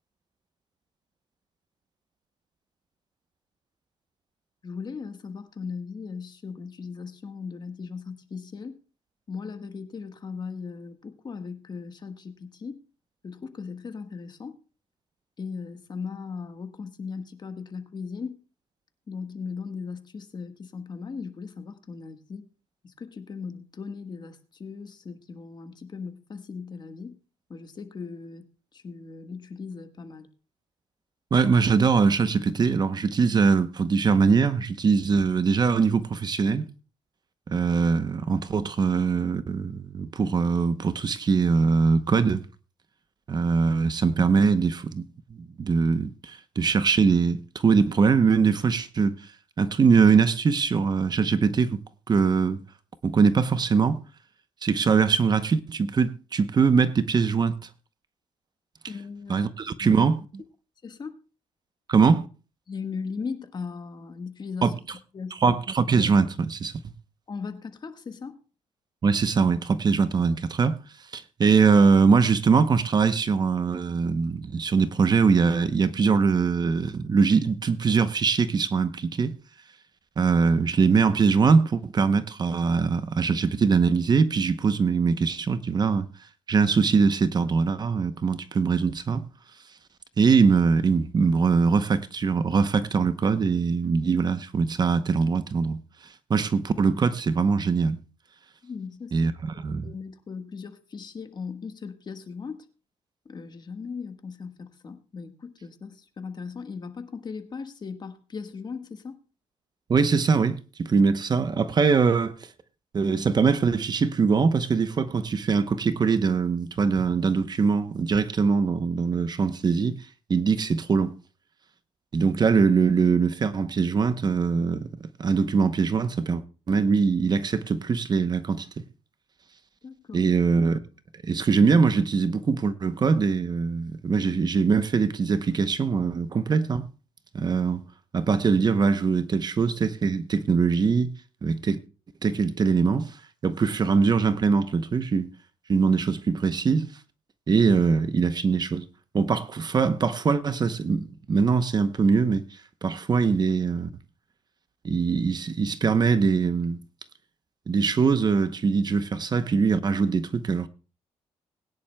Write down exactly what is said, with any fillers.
Je voulais euh, savoir ton avis euh, sur l'utilisation de l'intelligence artificielle. Moi, la vérité, je travaille euh, beaucoup avec euh, ChatGPT. Je trouve que c'est très intéressant et euh, ça m'a réconcilié un petit peu avec la cuisine. Donc, il me donne des astuces euh, qui sont pas mal et je voulais savoir ton avis. Est-ce que tu peux me donner des astuces qui vont un petit peu me faciliter la vie? Moi, je sais que tu euh, l'utilises pas mal. Ouais, moi j'adore euh, ChatGPT. Alors j'utilise euh, pour différentes manières. J'utilise euh, déjà au niveau professionnel, euh, entre autres euh, pour, euh, pour tout ce qui est euh, code. Euh, ça me permet des fois de, de chercher des, trouver des problèmes. Même des fois, je, un truc, une, une astuce sur euh, ChatGPT que, que- qu'on ne connaît pas forcément, c'est que sur la version gratuite, tu peux, tu peux mettre des pièces jointes. Mais, Par euh, exemple, un document. c'est ça? Comment? Il y a une limite à l'utilisation Trois, trois, trois pièces jointes, ouais, c'est ça. en vingt-quatre heures, c'est ça? Ouais, c'est ça, ouais, trois pièces jointes en vingt-quatre heures. Et euh, moi, justement, quand je travaille sur, euh, sur des projets où il y a, il y a plusieurs, le, logi- tout- plusieurs fichiers qui sont impliqués, euh, je les mets en pièces jointes pour permettre à, à ChatGPT d'analyser. Et puis, je lui pose mes, mes questions. Je dis, voilà, j'ai un souci de cet ordre-là. euh, Comment tu peux me résoudre ça? Et il me, il me re- refacture, refacture le code et il me dit, voilà, il faut mettre ça à tel endroit, à tel endroit. Moi, je trouve pour le code, c'est vraiment génial. Hmm, ça, c'est Et euh, bien. On peut mettre euh, plusieurs fichiers en une seule pièce jointe. Euh, j'ai jamais euh, pensé à faire ça. Bah écoute, euh, ça c'est super intéressant. Il va pas compter les pages, c'est par pièce jointe, c'est ça? oui, c'est ça, oui. Tu peux lui mettre ça. Après, euh, euh, ça permet de faire des fichiers plus grands parce que des fois, quand tu fais un copier-coller d'un, toi, d'un d'un document directement dans, dans le champ de saisie, il te dit que c'est trop long. Et donc là, le, le- le- le faire en pièce jointe, euh, un document en pièce jointe, ça permet, lui, il accepte plus les- la quantité. D'accord. Et, euh, et ce que j'aime bien, moi, je l'utilisais beaucoup pour le code et euh, moi, j'ai j'ai même fait des petites applications euh, complètes, hein. Euh, à partir de dire, voilà, je veux telle chose, telle technologie, avec tel, tel, tel élément. Et au plus fur et à mesure, j'implémente le truc, je, lui je lui demande des choses plus précises et euh, il affine les choses. Bon, parfois, parfois là, ça, c'est- maintenant, c'est un peu mieux, mais parfois, il est, euh, il, il se il se permet des, des choses, euh, tu lui dis, je veux faire ça, et puis lui, il rajoute des trucs alors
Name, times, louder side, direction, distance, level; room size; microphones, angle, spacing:
voice 1, 4.6-8.8 9.3-12.8 13.2-14.6 15.4-18.4 19.1-22.5 22.8-27.2 27.5-28.4 28.7-30.3 58.9-60.0 60.8-61.1 62.7-64.7 65.1-65.6 67.3-68.4 98.6-99.2 99.5-102.7 103.2-109.2 129.8-130.3, left 5 dB, 40° left, 1.4 m, -38 dB
voice 2, 31.3-36.7 37.5-42.4 43.3-45.0 45.4-51.8 52.1-52.6 53.0-54.0 54.6-57.6 59.3-60.2 61.9-62.3 64.6-64.7 65.4-66.7 69.0-79.3 80.2-86.1 86.5-89.3 90.2-98.0 99.1-99.9 109.9-112.4 112.9-121.1 122.1-124.9 125.2-128.7 130.1-130.8 131.2-136.9 137.3-137.8 138.1-141.1 141.4-141.8 142.2-145.3 145.7-146.9 147.5-148.9 149.1-153.9 154.8-156.8 157.7-160.7, right 5 dB, 35° right, 0.8 m, -22 dB
21.0 x 10.0 x 2.2 m
cardioid pair, 110°, 12 cm